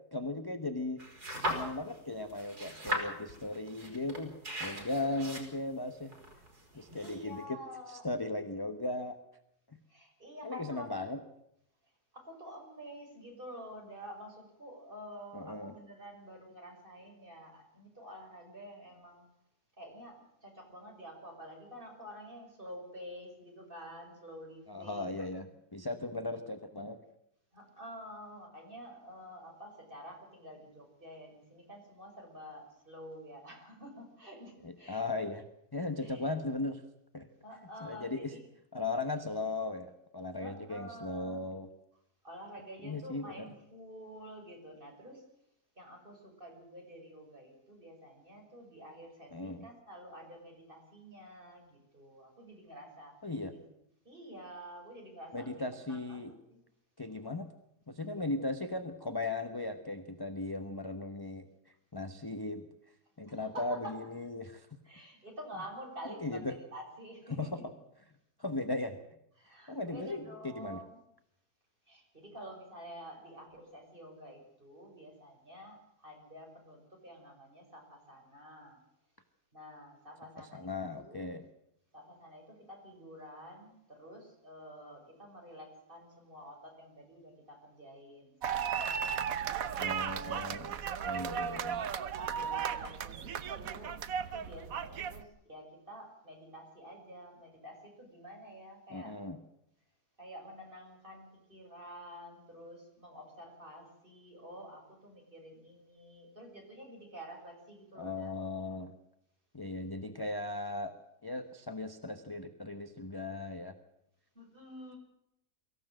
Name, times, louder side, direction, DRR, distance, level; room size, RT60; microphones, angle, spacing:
voice 1, 0.1-1.0 1.4-6.1 6.7-7.6 7.9-9.2 9.7-9.8 10.4-11.2 15.3-15.7 24.7-27.0 34.6-35.4 35.7-36.8 37.1-37.3 37.8-38.3 38.7-41.7 42.8-43.5 49.3-49.7 53.2-53.5 55.3-56.3 57.0-57.5 57.9-61.5 61.9-62.7 63.2-64.7 66.2-66.5 67.3-67.6 68.4-69.0 69.7-70.8 80.4-81.4 89.8-90.8 91.0-91.8 98.9-99.4 107.9-108.9 109.5-110.9 111.2-113.7, left 2 dB, 15° left, 8 dB, 1.0 m, -37 dB
sound 1, 1.0-2.0 2.3-7.4, equal, 85° right, 5.0 m, -38 dB
voice 2, 6.7-8.1 9.9-11.1 12.1-19.2 19.8-25.2 27.5-35.0 36.0-36.3 37.4-38.4 40.4-41.4 42.2-45.2 45.8-53.2 53.5-53.6 54.0-56.6 63.2-63.9 64.8-67.6 69.4-71.0 71.9-78.8 79.5-81.3 81.9-89.3 91.3-94.0 94.3-99.2 100.2-108.3 114.3-115.0, equal, 35° right, 1 dB, 6.3 m, -49 dB
sound 2, 88.4-95.2, right 8 dB, 65° right, 1.4 m, -35 dB
23.5 x 15.0 x 7.7 m, 0.81 s
omnidirectional pair, 1.7 m